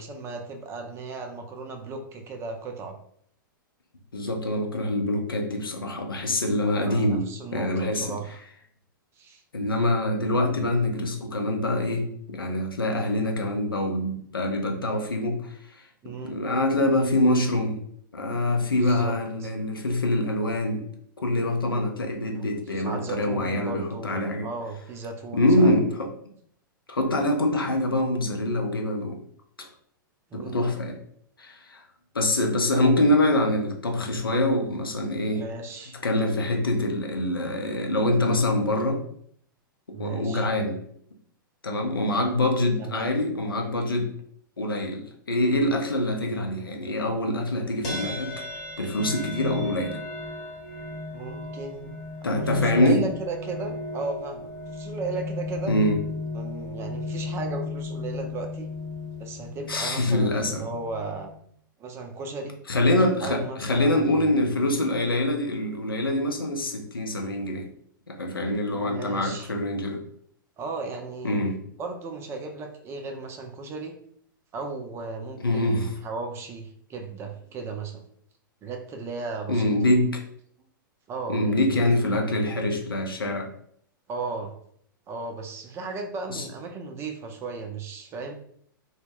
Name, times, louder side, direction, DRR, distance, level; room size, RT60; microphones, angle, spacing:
voice 1, 0.0-3.0 6.6-8.4 9.2-9.4 16.0-16.4 18.8-19.1 19.4-19.5 22.3-22.4 22.7-25.8 30.3-30.6 35.3-36.0 39.9-40.5 42.8-43.2 51.1-51.9 52.2-55.7 56.3-58.7 59.2-61.3 61.8-62.5 63.2-64.4 68.7-69.5 70.6-71.5 71.8-73.9 74.5-78.0 78.6-79.8 81.1-82.5 84.1-84.5 85.1-88.4, right 4 dB, 20° right, 4 dB, 0.4 m, -36 dB
voice 2, 4.1-7.3 7.5-8.1 9.5-15.8 16.2-17.8 18.1-20.8 21.2-24.5 25.3-26.1 26.9-29.2 29.6-29.7 30.3-31.0 31.4-31.8 32.1-35.4 36.0-39.0 40.0-40.8 41.6-44.1 44.6-48.3 48.8-50.0 52.2-53.0 55.7-56.0 59.7-60.6 62.7-67.7 68.1-70.0 71.2-71.6 75.4-75.9 79.5-80.2 81.3-83.5 86.3-86.4, left 1 dB, 85° left, 3 dB, 0.5 m, -25 dB
sound 1, 47.8-61.4, left 3 dB, 40° left, 0.9 m, -35 dB
2.1 x 2.0 x 3.5 m, 0.64 s
figure-of-eight pair, 105°, 12 cm